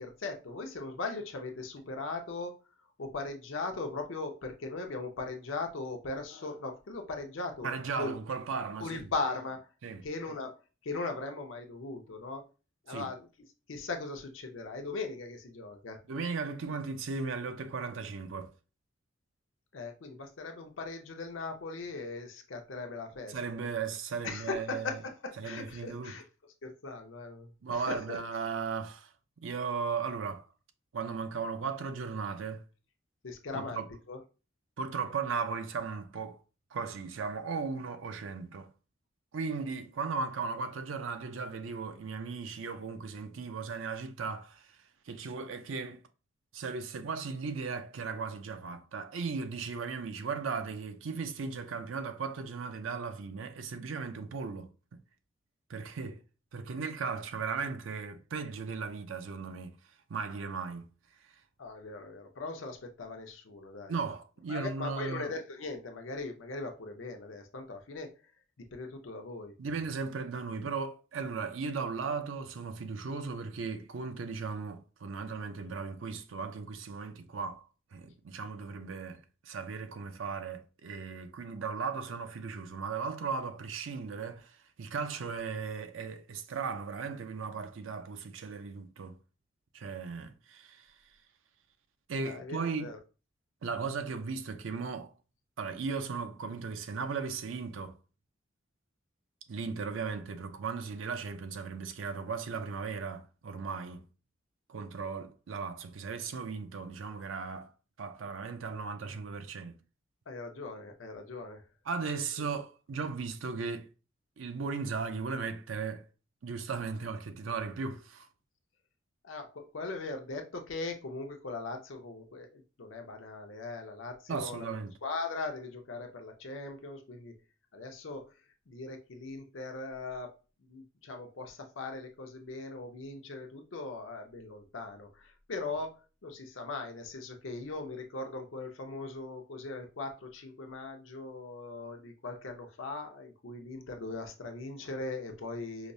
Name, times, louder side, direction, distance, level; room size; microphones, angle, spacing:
voice 1, 0.0-2.5 3.0-8.1 8.8-9.6 10.0-10.5 10.8-12.4 12.9-13.3 13.7-16.0 19.7-23.4 24.2-26.2 26.6-28.2 33.2-34.2 61.6-64.0 64.5-68.1 68.7-69.5 92.2-93.0 110.3-111.6 119.2-127.3 127.7-128.3 128.7-130.3 130.6-145.9, left 3 dB, 80° left, 0.7 m, -39 dB
voice 2, 7.6-9.1 9.8-10.0 12.9-13.1 16.1-18.5 23.3-25.0 25.4-26.1 27.6-29.1 29.4-30.5 30.9-32.6 33.5-33.8 34.8-36.4 36.7-38.7 39.3-44.8 45.1-46.0 46.5-54.7 55.7-56.2 56.5-59.8 60.1-60.9 63.9-65.3 69.6-89.2 89.7-91.0 92.1-92.9 93.6-95.1 95.6-98.0 99.5-104.1 104.7-107.7 108.0-109.8 111.9-113.9 114.4-116.0 116.4-118.3 124.3-124.9, right 5 dB, 85° right, 0.5 m, -37 dB
4.9 x 2.0 x 2.6 m
head